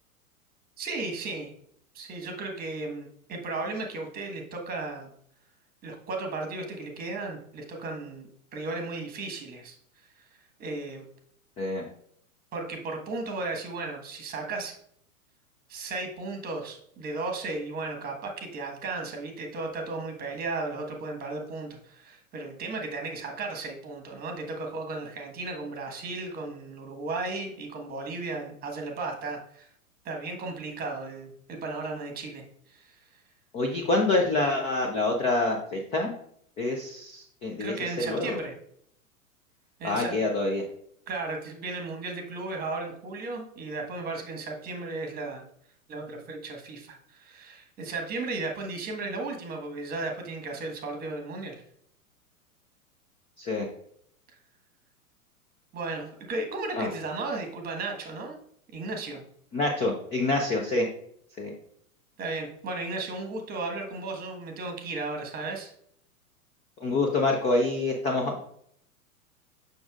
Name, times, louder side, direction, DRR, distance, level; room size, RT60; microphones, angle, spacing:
voice 1, 0.8-1.5 1.9-5.1 5.8-9.8 10.6-11.0 12.5-14.7 15.7-29.7 30.0-32.4 32.7-33.0 37.6-38.5 39.8-40.2 41.1-45.4 45.9-51.6 55.7-58.4 58.7-59.2 62.2-65.7, right 3 dB, 20° right, 3 dB, 1.3 m, -35 dB
voice 2, 33.5-36.1 36.6-37.7 38.1-38.4 39.8-40.6 53.4-53.7 56.8-56.9 59.5-60.9 61.4-61.5 66.8-68.3, left 2 dB, 15° left, 1 dB, 0.5 m, -26 dB
7.0 x 6.4 x 2.4 m, 0.67 s
figure-of-eight pair, 100°, 44 cm